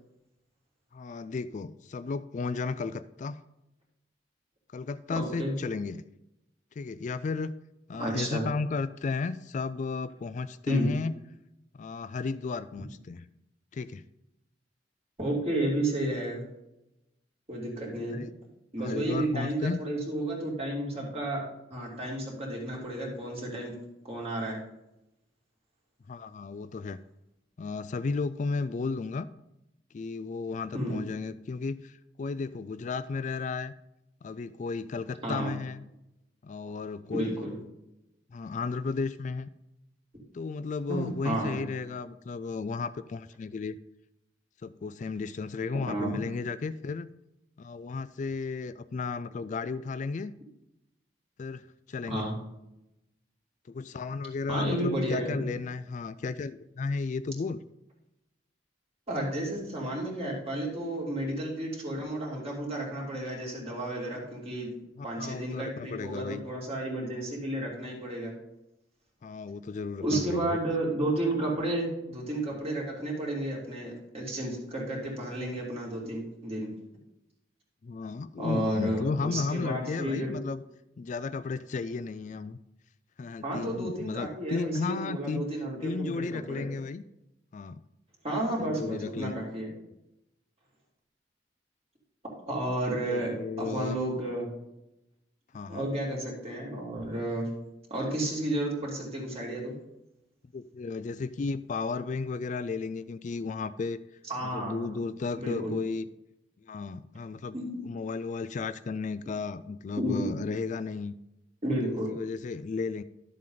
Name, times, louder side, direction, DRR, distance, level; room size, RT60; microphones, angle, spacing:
voice 1, 0.9-3.4 4.7-6.0 6.8-7.5 7.9-11.1 11.7-13.3 13.7-14.0 18.1-18.3 18.8-19.8 26.1-27.0 27.6-29.3 29.9-33.7 34.2-35.8 36.4-37.5 38.3-39.5 40.3-43.8 44.6-47.1 47.6-50.3 51.4-52.3 53.7-57.6 65.0-66.4 69.2-70.6 77.8-80.6 81.0-82.6 83.2-85.4 85.8-87.0 87.5-87.8 88.6-89.4 93.1-94.0 95.5-95.9 100.5-104.0 104.4-106.1 106.6-107.6 107.8-111.2 111.8-113.0, left 4 dB, 45° left, 13 dB, 0.3 m, -34 dB
voice 2, 5.2-5.5 8.0-8.4 10.7-10.9 15.2-16.4 17.5-18.2 18.7-21.4 21.7-23.7 24.0-24.6 30.7-31.0 35.2-35.5 37.1-37.5 40.9-41.6 45.9-46.2 52.1-52.3 54.5-55.5 59.1-64.7 65.0-68.3 70.0-76.7 78.4-80.3 83.4-86.7 88.2-89.7 92.5-94.5 95.7-97.5 97.9-99.7 104.3-105.0 105.4-105.7 107.5-107.8 110.0-110.3 111.6-112.1, right 1 dB, 35° right, -2 dB, 2.8 m, -32 dB
12.0 x 7.4 x 3.9 m, 0.88 s
head